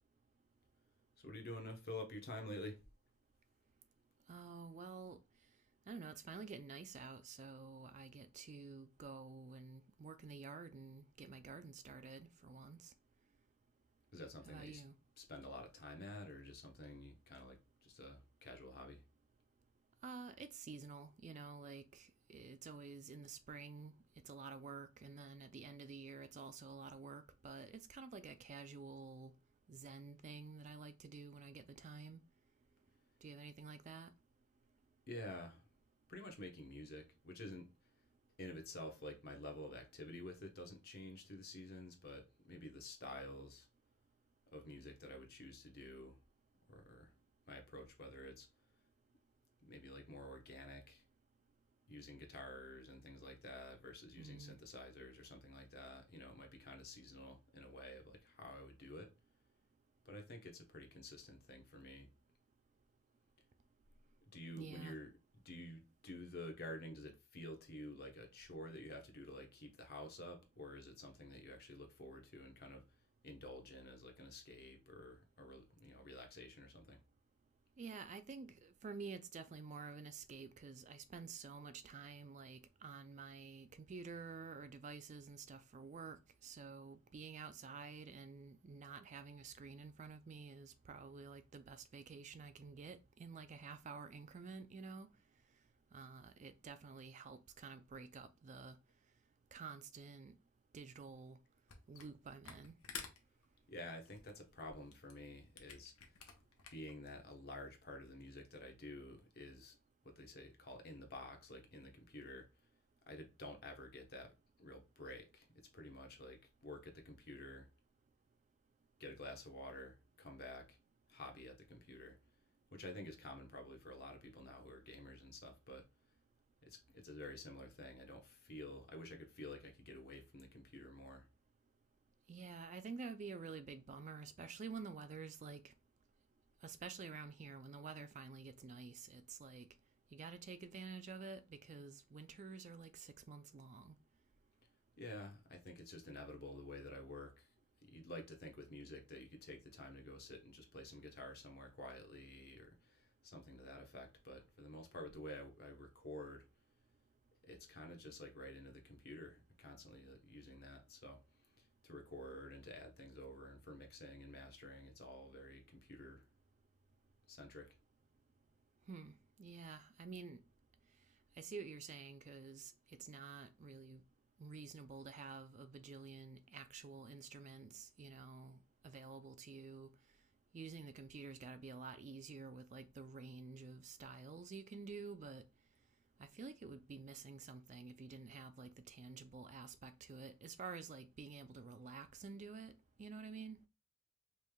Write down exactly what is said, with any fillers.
So what are you doing to fill up your time lately? Oh, well, I don't know. It's finally getting nice out, so I get to go and work in the yard and get my garden started for once. Is that something that you, you spend a lot of time at, or just something you kind of like, just a casual hobby? Uh, it's seasonal, you know, like it's always in the spring, it's a lot of work, and then at the end of the year, it's also a lot of work, but it's kind of like a casual Zen thing that I like to do when I get the time. Do you have anything like that? Yeah, pretty much making music, which isn't in of itself, like my level of activity with it doesn't change through the seasons, but maybe the styles of music that I would choose to do, or my approach, whether it's maybe like more organic, using guitars and things like that versus using mm. synthesizers or something like that. You know, it might be kind of seasonal in a way of like how I would do it, but I think it's a pretty consistent thing for me. Do you, yeah. when you're, do you do the gardening, does it feel to you like a chore that you have to do to like keep the house up, or is it something that you actually look forward to and kind of indulge in as like an escape or a re, you know relaxation or something? Yeah, I think for me it's definitely more of an escape because I spend so much time like on my computer or devices and stuff for work, so being outside and not having a screen in front of me is probably like the best vacation I can get in like a half hour increment, you know. Uh, it definitely helps kind of break up the constant digital loop I'm in. Yeah, I think that's a problem for me, is being that a large part of the music that I do is what they say call in the box, like in the computer. I don't ever get that real break. It's pretty much like work at the computer, get a glass of water, come back, hobby at the computer, which I think is common probably for a lot of people now who are gamers and stuff, but it's it's a very similar thing. I don't feel, I wish I could feel like I could get away from the computer more. Yeah, I think that would be a really big bummer, especially when the weather's like, especially around here, when the weather finally gets nice. It's like, you got to take advantage of it because winters are like six months long. Yeah, I think it's just inevitable the way that I work. You'd like to think with music that you could take the time to go sit and just play some guitar somewhere quietly or something to that effect. But for the most part, with the way I, I record, it's kind of just like right into the computer, constantly using that. So to record and to add things over, and for mixing and mastering, it's all very computer centric. Hmm. Yeah. I mean, I see what you're saying, because it's not really reasonable to have a bajillion actual instruments, you know, available to you. Using the computer's got to be a lot easier with like the range of styles you can do, but I feel like it would be missing something if you didn't have like the tangible aspect to it, as far as like being able to relax and do it. You know what I mean?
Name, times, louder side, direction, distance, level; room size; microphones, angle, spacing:
voice 1, 1.2-2.8 14.1-14.8 15.2-19.0 35.1-35.7 36.1-37.7 38.4-43.7 44.5-46.2 46.7-47.1 47.5-48.5 49.6-51.0 51.9-59.1 60.0-62.1 64.3-65.1 65.4-72.8 73.2-77.0 103.7-106.1 106.7-109.8 110.0-112.5 113.1-114.3 114.6-115.5 115.7-117.7 119.0-120.8 121.1-122.2 122.7-125.8 126.6-131.3 145.0-147.5 147.8-156.5 157.4-161.2 161.6-166.3 167.3-167.7, left 1 dB, 45° left, 1.0 m, -51 dB
voice 2, 4.3-5.2 5.9-12.9 14.5-14.9 20.0-23.9 24.2-29.3 29.7-32.2 33.2-34.1 54.2-54.6 64.6-65.0 77.8-95.1 95.9-98.8 99.5-100.4 100.7-101.4 101.9-102.7 132.3-135.7 136.6-139.7 140.1-144.0 168.9-169.1 169.4-170.4 171.4-174.0 174.4-179.9 180.5-185.4 186.2-192.7 193.0-193.6, right 5 dB, 35° right, 0.3 m, -51 dB
Camera, 101.7-102.1 102.4-107.0, left 6 dB, 85° left, 0.9 m, -52 dB
5.3 x 3.2 x 2.2 m
head